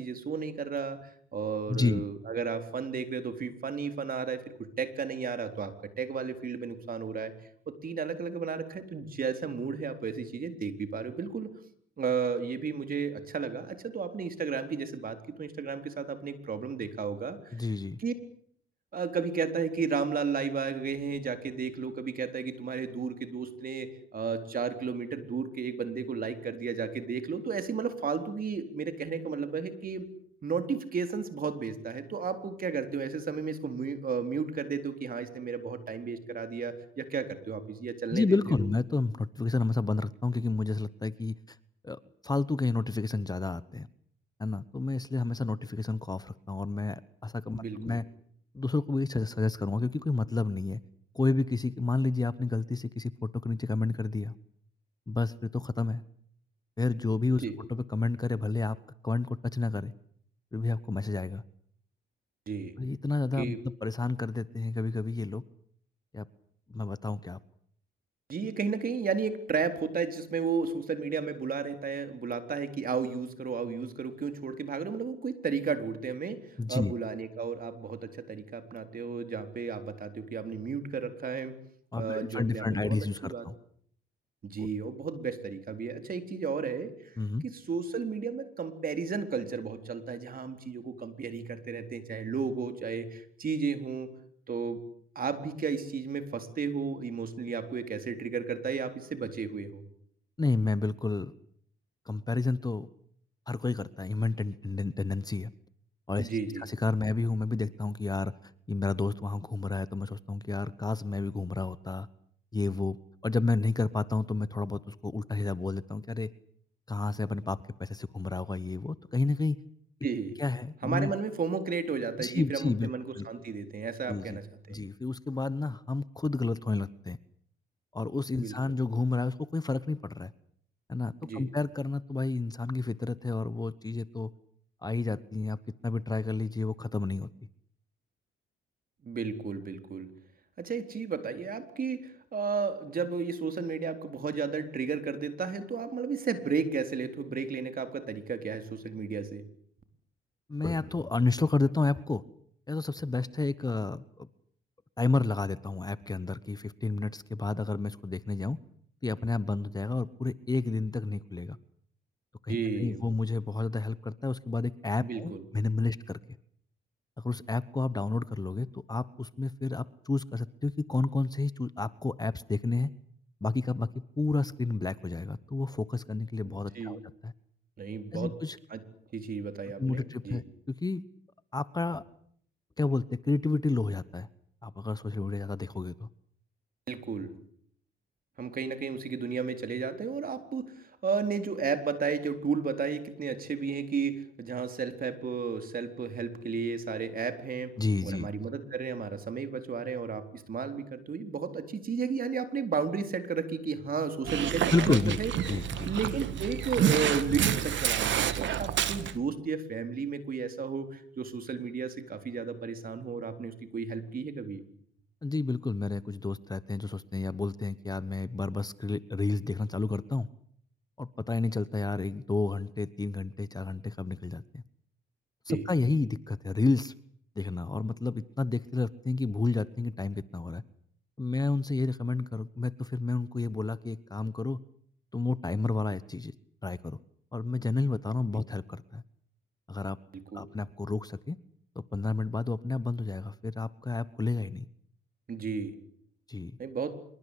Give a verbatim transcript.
से शो नहीं कर रहा और जी। अगर आप फ़न देख रहे हो तो फिर फ़न ही फ़न आ रहा है, फिर कुछ टेक का नहीं आ रहा तो आपका टेक वाले फ़ील्ड में नुकसान हो रहा है। और तीन अलग-अलग बना रखा है तो जैसा मूड है आप वैसी चीज़ें देख भी पा रहे हो। बिल्कुल अ, ये भी मुझे अच्छा लगा। अच्छा तो आपने इंस्टाग्राम की जैसे बात की तो इंस्टाग्राम के साथ आपने एक प्रॉब्लम देखा होगा जी, जी। कि अ, कभी कहता है कि रामलाल लाइव आ गए हैं, जाके देख लो। कभी कहता है कि तुम्हारे दूर के दोस्त ने अ, चार किलोमीटर दूर के एक बंदे को लाइक कर दिया, जाके देख लो। तो ऐसी मतलब फालतू की मेरे कहने का मतलब है कि नोटिफ़िकेशंस बहुत भेजता है। तो आप क्या करते हो ऐसे समय में इसको म्यू अ, म्यूट कर देते हो कि हाँ, इसने मेरा बहुत टाइम वेस्ट करा दिया या क्या करते हो आप इस या चलने जी, देते बिल्कुल, हो? मैं तो नोटिफ़िकेशन हमेशा बंद रखता हूँ क्योंकि मुझे ऐसा लगता है कि अ, फालतू के ही नोटिफ़िकेशन ज़्यादा आते हैं, है ना? तो मैं इसलिए हमेशा नोटिफ़िकेशन को ऑफ रखता हूँ और मैं ऐसा क मतलब बिल्कुल। मैं दूसरों को भी सजे सजेस्ट करूँगा क्योंकि कोई मतलब नहीं है। कोई भी किसी की मान लीजिए आपने गलती से किसी फ़ोटो के नीचे कमेंट कर दिया, बस फिर तो ख़त्म है। फिर जो भी उस जी, फ़ोटो पे कमेंट करे भले आपका कमेंट को टच ना करे, फिर भी आपको मैसेज आएगा। जी, तो ये इतना ज़्यादा कि मतलब परेशान कर देते हैं कभी-कभी ये लोग, कि अब मैं बताऊँ क्या आपको? जी, ये कहीं न कहीं यानी एक ट्रैप होता है जिसमें वो सोशल मीडिया में बुला रहता है बुलाता है कि आओ यूज़ करो, आओ यूज़ करो, क्यों छोड़ के भाग रहे हो? मतलब वो कोई तरीका ढूँढते हैं हमें अ, जी, बुलाने का और आप बहुत अच्छा तरीका अपनाते हो जहाँ पे आप बताते हो कि आपने म्यूट कर रखा है और मैं अ, जो डिफरेंट अपने आप में डिफरेंट बहुत आईडीज़ यूज़ अच्छी करता बात हूँ। जी, और बहुत बेस्ट तरीका भी है। अच्छा एक चीज़ और है हुँ, हुँ। कि सोशल मीडिया में कंपैरिज़न कल्चर बहुत चलता है, जहाँ हम चीज़ों को कंपेयर ही करते रहते हैं, चाहे लोग हो, चाहे चीज़ें हों। तो आप भी क्या इस चीज़ में फँसते हो? इमोशनली आपको ये कैसे ट्रिगर करता है या आप इससे बचे हुए हो? नहीं, मैं बिल्कुल कंपैरिज़न तो हर कोई करता है, ह्यूमन टेन टेंडेन टेंडेंसी है और इसी जी, चीज़ जी। का शिकार मैं भी हूँ। मैं भी देखता हूँ कि यार ये मेरा दोस्त वहाँ घूम रहा है, तो मैं सोचता हूँ कि यार काश मैं भी घूम रहा होता, ये वो। और जब मैं नहीं कर पाता हूँ, तो मैं थोड़ा बहुत उसको उल्टा-सीधा बोल देता हूँ कि अरे! कहाँ से अपने बाप के पैसे से घूम रहा होगा ये वो। तो कहीं न कहीं जी, क्या है हमारे मैं मन में फोमो क्रिएट हो जाता है जी, जी, फिर हम जी, अपने मन को बिल्कुल, बिल्कुल। शांति देते हैं, ऐसा आप जी, जी, कहना चाहते हैं? जी। फिर उसके बाद ना हम खुद गलत होने लगते हैं और उस इंसान बिल्कुल। जो घूम रहा है उसको कोई फ़र्क नहीं पड़ रहा है, है ना? तो जी, कंपेयर करना तो भाई इंसान की फ़ितरत है और वो चीज़ें तो आ ही जाती हैं, आप कितना भी ट्राई कर लीजिए वो ख़त्म नहीं होती। बिल्कुल, बिल्कुल। अच्छा एक चीज़ बताइए आपकी अ, जब ये सोशल मीडिया आपको बहुत ज़्यादा ट्रिगर कर देता है, तो आप मतलब इससे ब्रेक कैसे लेते हो? ब्रेक लेने का आपका तरीका क्या है सोशल मीडिया से? मैं या तो अनइंस्टॉल कर देता हूँ ऐप को या तो सबसे बेस्ट है एक अ, टाइमर लगा देता हूँ ऐप के अंदर कि फ़िफ़्टीन मिनट्स के बाद अगर मैं इसको देखने जाऊँ, तो ये अपने आप बंद हो जाएगा और पूरे एक दिन तक नहीं खुलेगा। तो कहीं न कहीं वो जी, मुझे बहुत ज़्यादा हेल्प करता है। उसके बाद एक ऐप है बिल्कुल। मिनिमलिस्ट करके। अगर उस ऐप को आप डाउनलोड कर लोगे तो आप उसमें फिर आप चूज़ कर सकते हो कि कौन-कौन से ही चू आपको ऐप्स देखने हैं। बाकी का बाकी पूरा स्क्रीन ब्लैक हो जाएगा, तो वो फ़ोकस करने के लिए बहुत जी, अच्छा हो जाता है। नहीं ऐसी कुछ बहुत अच्छी चीज़ बताई आपने। छोटी-मोटी ट्रिप है जी, क्योंकि आपका क्या बोलते हैं क्रिएटिविटी लो हो जाता है, आप अगर सोशल मीडिया ज़्यादा देखोगे तो। बिल्कुल। हम कहीं न कहीं उसी की दुनिया में चले जाते हैं और आप अ, ने जो ऐप बताए, जो टूल बताए, कितने अच्छे भी हैं कि जहाँ सेल्फ हेल्प सेल्फ हेल्प के लिए ये सारे ऐप हैं जी, और जी। हमारी मदद कर रहे हैं, हमारा समय भी बचवा रहे हैं और आप इस्तेमाल भी करते हो। ये बहुत अच्छी चीज़ है कि यानी आपने बाउंड्री सेट कर रखी कि हाँ, सोशल मीडिया चलाना बिल्कुल, तो है, बिल्कुल। जी, जी। लेकिन एक अ, लिमिट तक चलाना है। तो अगर आपके कोई दोस्त या फैमिली में कोई ऐसा हो, जो सोशल मीडिया से काफ़ी ज़्यादा परेशान हो और आपने उसकी कोई हेल्प की है कभी? जी, बिल्कुल, मेरे कुछ दोस्त रहते हैं जो सोचते हैं या बोलते हैं कि यार मैं एक बार बस री रील्स देखना चालू करता हूँ और पता ही नहीं चलता यार एक दो घंटे, तीन घंटे, चार घंटे कब निकल जाते हैं। जी। सबका यही दिक्कत है रील्स देखना और मतलब इतना देखते रहते हैं कि भूल जाते हैं कि टाइम कितना हो रहा है। मैं उनसे ये रिकमेंड करूँ मैं तो फिर मैं उनको ये बोला कि एक काम करो, तुम वो टाइमर वाला एक चीज़ ट्राई करो और मैं जेन्युइनली बता रहा हूँ जी, बहुत हेल्प करता है। अगर आप बिल्कुल। अपने आप को रोक सकें, तो पंद्रह मिनट बाद वो अपने आप बंद हो जाएगा, फिर आपका ऐप खुलेगा ही नहीं। जी। जी। नहीं बहुत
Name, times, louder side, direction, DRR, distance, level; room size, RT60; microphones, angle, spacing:
voice 1, 0.0-4.4 4.8-7.3 7.7-11.5 12.0-17.6 18.0-18.1 18.9-30.1 30.4-38.4 47.6-48.0 57.4-57.5 62.5-62.7 63.4-63.6 68.3-76.4 76.7-81.5 81.9-83.5 84.4-94.1 94.5-94.8 95.2-99.8 106.2-106.6 120.0-120.3 120.8-124.4 124.7-124.8 128.3-128.5 131.2-131.5 139.0-140.1 140.6-149.4 162.5-163.0 165.0-165.4 176.5-177.0 177.8-178.3 178.7-178.8 179.1-180.4 186.9-187.3 188.4-197.7 198.0-205.3 205.9-214.6 225.5-225.6 240.1-240.4 245.3-245.7 246.6-246.9, right 5 dB, 45° right, 9 dB, 4.0 m, -33 dB
voice 2, 1.7-2.0 17.5-18.0 38.1-41.6 41.8-43.9 44.4-48.0 48.5-50.8 51.1-54.3 55.1-56.0 56.8-57.4 57.7-58.8 59.0-59.9 60.5-61.4 62.8-65.4 66.1-66.3 66.7-67.4 76.6-76.9 81.9-83.5 84.6-84.7 87.2-87.4 100.4-101.3 102.1-102.9 103.5-105.5 106.1-106.3 106.5-108.3 108.7-112.1 112.5-113.0 113.2-116.3 116.9-119.6 120.4-121.1 122.2-122.9 123.2-123.3 124.1-124.4 124.7-127.2 127.9-130.3 130.9-134.3 134.8-135.6 135.8-137.3 150.5-152.2 152.7-154.3 155.0-158.6 159.0-161.6 162.4-166.2 167.2-172.9 173.4-173.9 174.2-177.3 178.1-178.6 179.8-181.0 181.5-182.0 182.8-184.3 184.6-186.1 197.8-198.3 204.7-205.2 205.4-205.9 215.2-220.3 221.0-224.6 225.4-226.9 227.4-230.6 231.2-234.6 235.1-236.3 236.6-237.0 237.3-239.0 239.7-240.0 240.3-241.4 241.7-244.6 246.3-246.5, left 3 dB, 20° left, 17 dB, 1.1 m, -31 dB
Dog, 204.2-209.2, right 10 dB, 70° right, 1.9 m, -29 dB
26.5 x 23.5 x 8.4 m, 0.63 s
cardioid pair, 90°, 20 cm